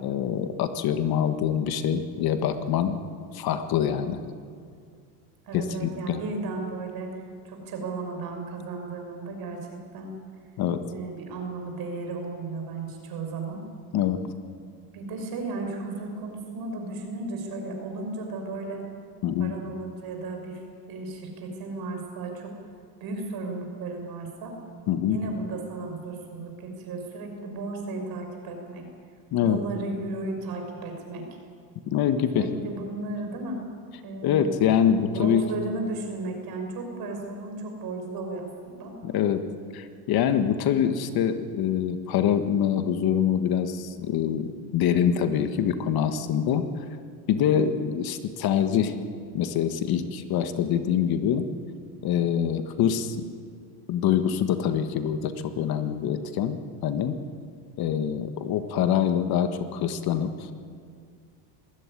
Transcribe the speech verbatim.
e, atıyorum aldığın bir şeye bakman farklı yani. Evet, evet, Kesinlikle. yani birden böyle çok çabalamadan kazandığında gerçekten Evet. e, bir anlamı değeri olmuyor bence çoğu zaman. Evet. Bir de şey yani şu huzur konusunu da düşününce şöyle olunca da böyle Hı hı. paran olunca ya da bir e, şirketin varsa çok büyük sorumlulukların varsa Hı hı. yine bu da sana huzursuzluk getiriyor. Sürekli borsayı takip etmek, Evet. doları, euroyu takip etmek, E, gibi. sürekli bunları değil mi? E, Evet yani bu tabii ki borçlarını düşünmek yani çok parası olan çok borcu da oluyor aslında. evet. Yani bu tabii işte e, para mı huzur mu biraz e, derin tabii ki bir konu aslında. Bir de işte tercih meselesi ilk başta dediğim gibi e, hırs duygusu da tabii ki burada çok önemli bir etken. Hani e, o parayla daha çok hırslanıp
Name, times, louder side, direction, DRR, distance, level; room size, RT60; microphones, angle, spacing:
voice 1, 0.0-3.0 3.3-4.2 5.5-6.2 10.6-10.8 13.9-14.2 19.2-19.5 24.9-25.2 29.3-29.6 31.9-32.5 34.2-35.4 39.0-39.4 39.7-46.8 47.3-49.0 49.3-51.5 52.0-53.3 53.9-57.2 57.8-60.5, left 9 dB, 50° left, 9 dB, 1.6 m, -25 dB
voice 2, 5.5-10.2 10.9-13.6 14.9-18.8 19.4-20.6 20.9-22.5 23.0-24.6 25.1-28.9 29.4-31.3 32.3-33.6 34.0-34.5 35.1-39.0, right 3 dB, 50° right, 3 dB, 6.1 m, -34 dB
20.5 x 15.5 x 9.9 m, 2.1 s
supercardioid pair, 125°, 47 cm